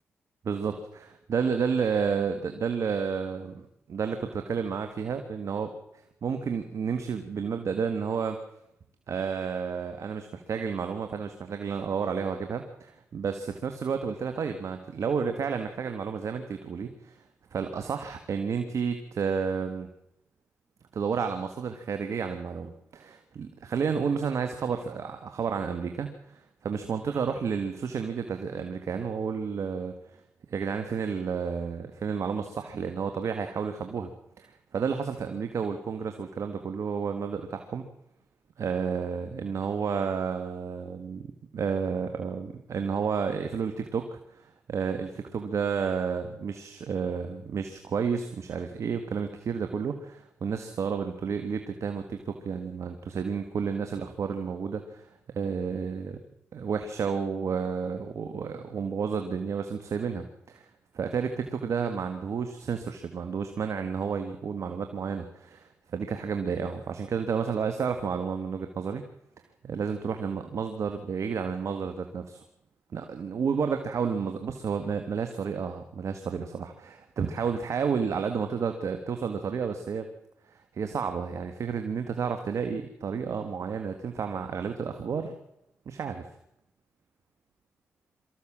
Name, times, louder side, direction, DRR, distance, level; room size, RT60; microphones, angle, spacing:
voice 1, 0.4-3.6 3.9-5.7 6.2-8.4 9.1-17.2 17.5-19.9 20.9-29.9 30.5-34.1 34.4-37.9 38.6-41.2 41.5-55.1 55.3-56.2 56.5-60.7 60.9-69.0 69.6-72.4 72.9-80.1 80.5-85.3 85.9-86.3, right 6 dB, 70° right, 7 dB, 1.7 m, -31 dB
24.0 x 14.5 x 7.5 m, 0.84 s
supercardioid pair, 45°, 5 cm